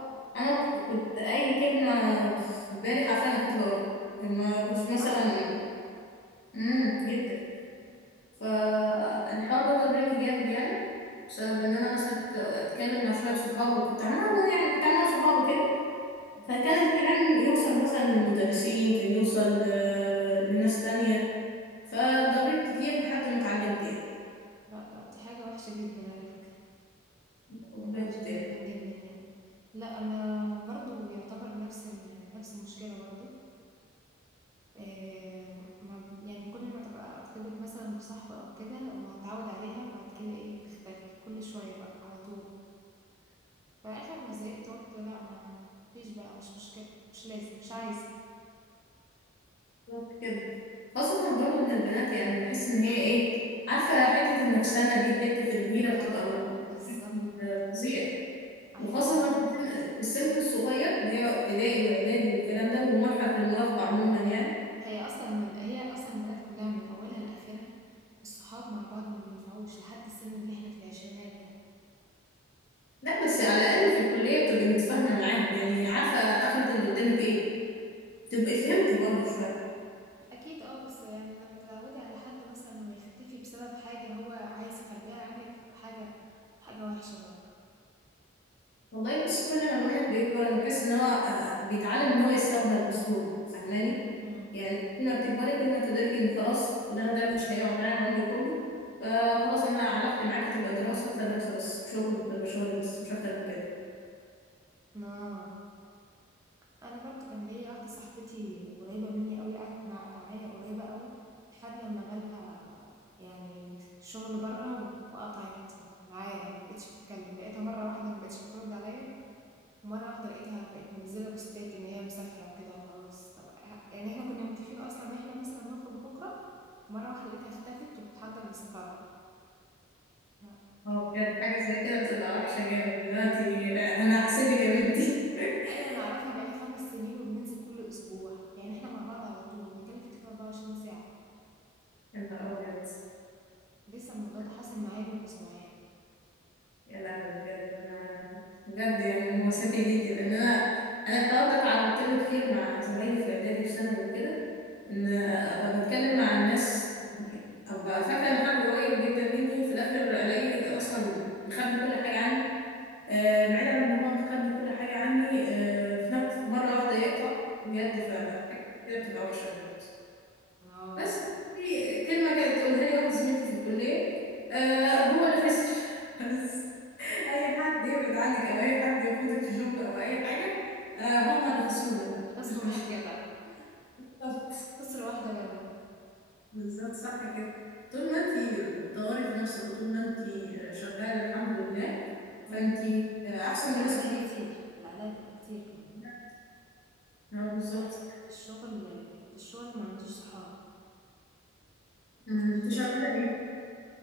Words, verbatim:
أنا كنت أي كلمة في بالي حرفيا أنا كنت بقولها، ما كنتش مثلا. امم جدا. فالحوار ده ضرني جامد يعني، بسبب ان انا مثلا كنت اتكلم مع شويه صحاب، وكنت عامله يعني كنت عامله صحاب وكده. فكان الكلام يوصل مثلا للمدرسين، كان يوصل ل- لناس تانية. فضريت كتير لحد ما اتعلمت يعني. لا لا، دي حاجة وحشة جدا على فكرة. حاجة وحشة بجد يعني. جدا جدا يعني. لا انا برضو يعتبر نفس ال... نفس المشكلة برضو. آه ما يعني كل ما تبقى ارتبط مثلا بصاحبة او كده ما اتعود عليها، بعد كده ايه بتختفي كل شوية بقى على طول. فاخر ما زهقت قلت لا، ما فيش بقى، مش مشكلة، مش لازم، مش عايزة. بالظبط كده. خاصة برضه ان البنات يعني بحس ان هي ايه، عارفة حتة النفسانة دي، حتة الغيرة بتبقى اه موجودة بالظبط. بشكل فظيع. ايوه وخاصة ايوه. في السن في السن الصغير اللي هي ابتدائي واعدادي والكلام ده، ومرحلة المراهقة عموما يعني. هي اصلا من هي اصلا البنات كلها من اولها لاخرها الصحاب مع بعض ما بينفعوش لحد السن اللي احنا في العشرينات ده. لا بس على الأقل في الكلية بتبقي متفاهمة معاهم، يعني عارفة آخرة اللي قدامك ايه، تبقي فهمتي برضه شوية. اكيد اه، بس يعني لما تتعودي على حد مثلا ويختفي بسبب حاجة هو عايز يخبيها عنك بتبقى حاجة حاجة وحشة برضه. والله بص، كل ما الواحد بيكبر أنا بحس إن هو آه، بيتعلم إن هو يستغنى بأسلوب، فاهماني؟ امم. يعني كل ما بتكبري كل ما تدركي إن خلاص ده ده مش هيقعد معايا العمر كله. فخلاص أنا علاقتي معاكي تبقى دراسة فدراسة بس، شغل بتبقى شغل بس، مش أكتر من كده. اه. انا برضو كان ليا واحدة صاحبتي قريبة مني قوي، قعدت مع... معايا قريبة قوي لحد لما جالها يعني شغل بره وقطعت العادة، ما بقتش بتتكلم، لقيتها مرة واحدة ما بقتش بترد عليا، ومرة واحدة لقيتها بقت منزلة بوستات ان هي مسافرة وكده وخلاص. طب يعني احنا كنا متفقين اصلا ان احنا مثلا نخرج بكرة، مرة واحدة لقيتها اختفت وبتحضر لسفرها. لا. اه بجد حاجة زي كده بتبقى وحشة جامد دلوقتي. أنا هحسدك يا بنتي. ايوه انا اعرفها بقالي خمس سنين وبننزل كل اسبوع، يعني احنا مع بعض على طول بنتكلم في التليفون اربعة وعشرين ساعة. يا نهار أبيض. لسه الموضوع ده حاصل معايا من اسبوعين. يا لهوي بجد. أنا بجد يعني مواساتي ليكي، لأن أنا أنا الحوار ده اتعرضت له كتير مع زمايلي في إعدادي وثانوي وكده. ان ابقى بتكلم مع الناس، ابقى فاكره ان حد قريب جدا مني، وفي الاخر الاقيه اصلا مخبي كل حاجه عني. آه بعيدا عن ان هو مخبي كل حاجه عني، آه في نفس مره واحده يقطع بجد. فحاجه كده بتبقى وحشه بجد. اه. بس في كلمه كانت تقولها لي واحده زميلتي في الكليه، آه هو اللي خسر. بس اي حد يبعد عنك او اي حد يرفضك في شغل او اي حاجه، آه هم اللي خسرونا. خسروا مش جدع. خسروا واحدة جدع. بالظبط صح كده. طول ما انتي بتطوري في نفسك، وطول ما انتي شغالة الحمد لله، امم. فانتي احسن من الشغل ناس علينا كتير. كتير، اللي عليا بيبقى كتير كمان. اه بالظبط. الشغل في الشغل ما عنديش صحاب. في أمم، انت الشغل شغالة ايه؟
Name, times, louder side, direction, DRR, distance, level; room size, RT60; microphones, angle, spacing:
voice 1, 0.9-3.8 4.2-5.5 6.5-7.4 8.4-10.7 11.3-15.7 16.5-21.2 21.9-24.0 27.7-28.3 49.9-50.4 50.9-53.3 53.7-56.4 56.9-58.1 58.8-64.5 73.0-77.4 78.3-79.5 88.9-93.3 93.5-94.0 94.5-98.6 99.0-103.6 130.8-135.8 142.1-142.7 144.3-144.4 146.9-148.4 148.7-150.6 151.0-154.3 154.9-161.2 161.4-162.4 163.1-167.4 167.6-168.4 168.9-169.7 171.0-171.1 171.6-174.0 174.5-176.5 177.0-180.5 180.9-182.1 182.6-182.8 184.2-184.6 186.5-187.4 187.9-191.9 192.5-194.2 197.3-197.8 202.3-203.3, left 1 dB, 55° left, -8 dB, 0.7 m, -28 dB
voice 2, 5.0-5.6 16.4-16.7 24.7-26.6 27.8-29.2 29.7-33.3 34.7-42.5 43.8-45.7 45.9-48.1 55.8-57.2 58.7-59.3 64.8-67.8 68.2-71.5 80.3-86.1 86.6-87.3 94.2-94.6 104.9-105.5 106.8-111.2 111.5-112.9 113.2-119.2 119.8-126.4 126.9-129.0 130.4-130.6 130.9-131.0 135.7-141.1 143.9-145.8 167.9-168.2 170.6-171.2 182.3-183.7 184.8-185.7 192.5-192.7 193.6-196.0 197.7-200.5 202.3-202.4 202.7-203.2, equal, 15° right, -4 dB, 0.3 m, -41 dB
3.9 x 2.2 x 2.8 m, 2.3 s
head